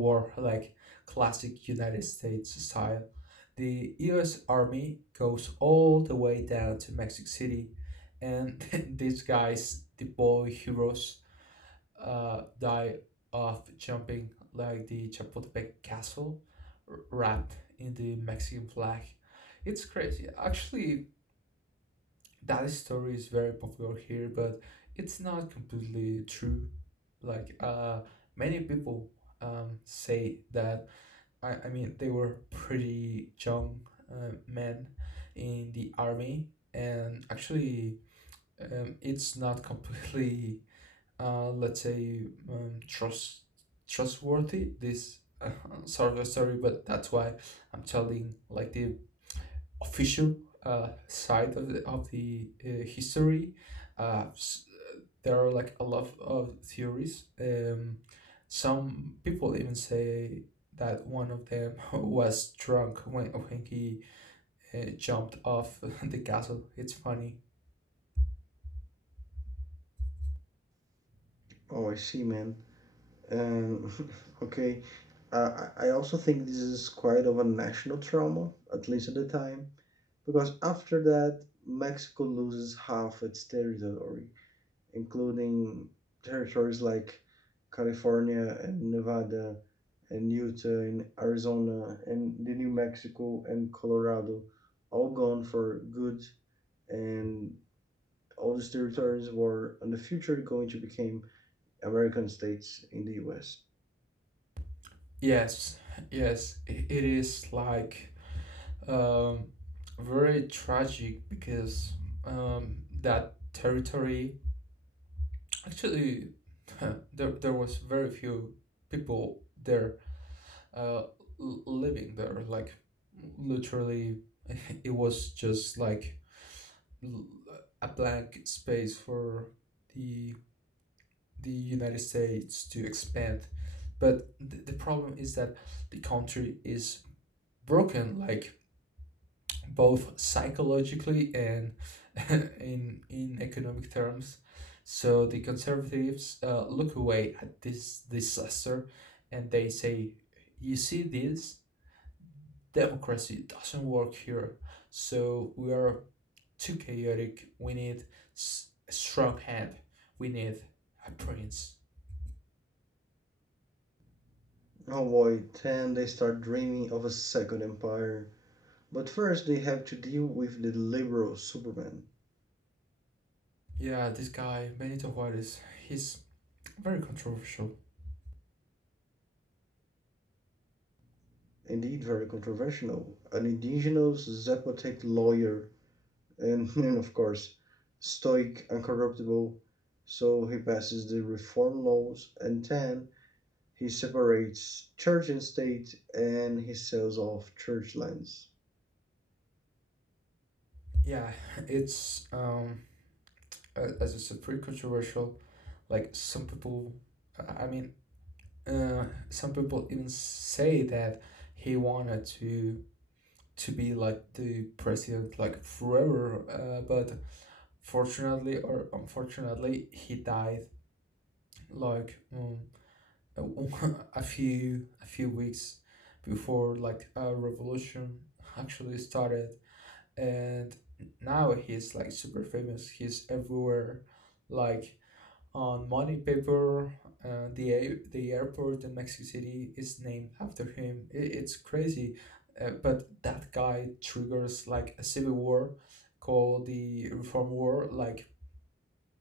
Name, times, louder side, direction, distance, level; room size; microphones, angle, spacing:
voice 1, 0.0-3.0 3.3-7.7 8.2-11.1 11.6-13.0 13.3-14.3 14.5-16.3 16.9-19.0 19.3-21.0 22.5-24.8 25.1-25.4 25.7-26.6 27.2-28.0 28.4-29.0 29.4-33.8 34.1-36.4 36.7-37.9 38.6-40.5 40.8-40.9 41.2-43.4 43.9-45.1 45.4-48.9 49.4-49.5 49.8-50.3 50.6-57.9 58.2-60.4 60.8-64.4 64.7-67.3 105.2-109.5 110.0-111.1 111.4-113.2 113.5-114.3 115.6-116.3 116.7-118.5 118.9-119.3 119.6-119.9 120.4-121.0 121.4-122.7 123.1-124.2 124.5-126.7 127.0-127.6 128.0-129.4 129.9-130.4 131.4-137.0 137.6-138.5 139.7-150.1 150.6-151.5 152.2-156.0 156.6-159.7 160.2-160.5 161.0-161.7 173.8-176.2 176.8-177.7 201.0-202.8 203.8-205.3 205.7-207.0 207.3-207.9 208.7-212.8 213.6-220.6 221.7-222.6 223.4-225.7 226.0-229.5 229.7-230.7 231.2-234.0 234.5-236.9 237.2-243.0 243.2-245.7 246.2-248.1, right 1 dB, 45° right, 2.3 m, -33 dB
voice 2, 71.7-72.6 73.2-75.0 75.3-79.7 80.3-84.3 84.9-85.9 86.2-87.2 87.7-89.6 90.1-94.4 94.9-96.3 96.9-97.6 98.4-101.2 101.8-103.5 164.9-168.3 168.9-172.1 181.6-185.6 186.4-187.5 188.0-189.5 190.1-193.1 193.8-198.4, right 1 dB, 20° right, 1.2 m, -31 dB
9.2 x 6.0 x 4.4 m
head